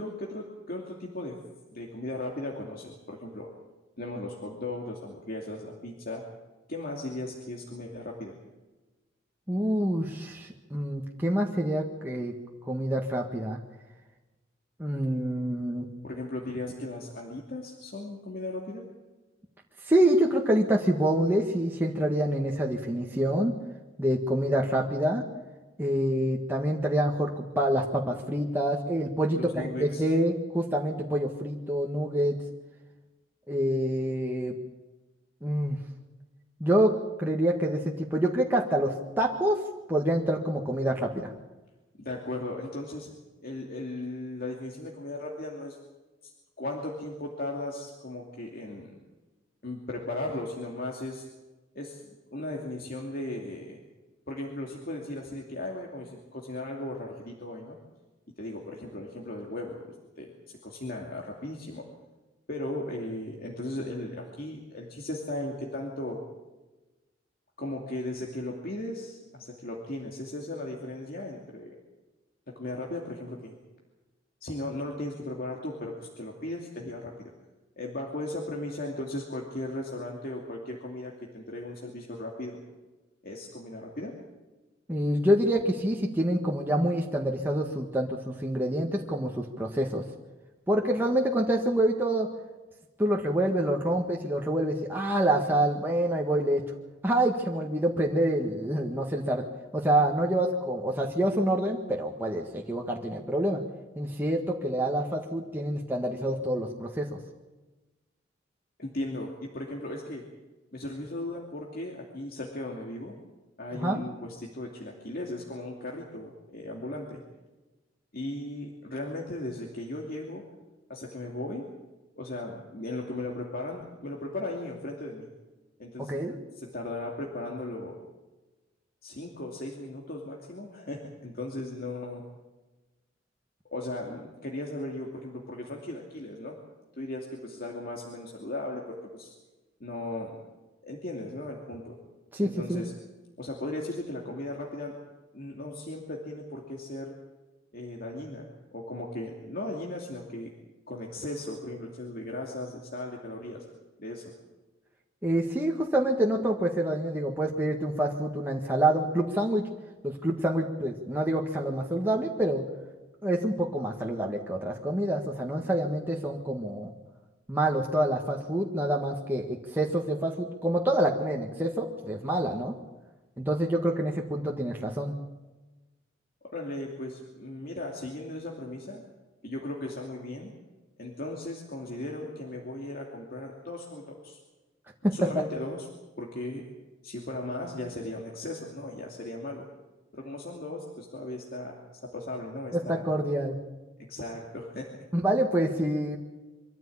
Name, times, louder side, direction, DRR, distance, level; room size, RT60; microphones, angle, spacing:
voice 1, 0.0-1.4 1.7-3.5 4.0-6.2 6.7-8.4 16.0-18.8 29.3-30.0 42.0-43.1 43.4-45.8 46.2-46.3 46.6-48.9 49.6-51.2 51.7-52.0 52.3-53.8 54.3-57.8 58.4-59.8 60.2-60.3 60.6-61.8 62.5-66.2 67.6-71.7 72.6-73.6 74.4-77.3 77.8-82.6 83.2-84.1 108.8-110.2 110.7-113.2 113.6-117.2 118.1-120.4 120.9-121.7 122.2-125.3 125.8-126.1 126.6-128.0 129.0-132.2 133.7-136.5 137.0-139.3 139.8-140.3 140.8-142.0 142.4-142.9 143.4-144.9 145.3-147.1 147.7-150.5 150.9-153.6 154.0-154.3 176.5-179.0 179.4-180.5 181.0-184.4 185.1-185.9 186.2-186.6 187.0-189.6 190.1-193.0 194.0-194.9, left 1 dB, 50° left, -1 dB, 2.8 m, -37 dB
voice 2, 9.5-12.3 12.7-13.6 14.8-15.9 19.8-23.6 24.0-25.2 25.8-32.4 33.5-34.5 35.4-35.8 36.6-36.9 37.2-39.6 39.9-41.3 84.9-90.0 90.7-92.3 93.0-96.6 97.0-99.5 99.7-103.6 103.9-107.1 113.7-114.0 126.0-126.4 142.3-142.8 155.2-159.7 160.0-162.6 163.2-166.9 167.5-172.7 173.4-175.1 185.0-185.2 192.7-193.6 195.1-196.2, right 1 dB, 10° right, -1 dB, 1.7 m, -27 dB
24.5 x 14.0 x 8.7 m, 1.1 s
head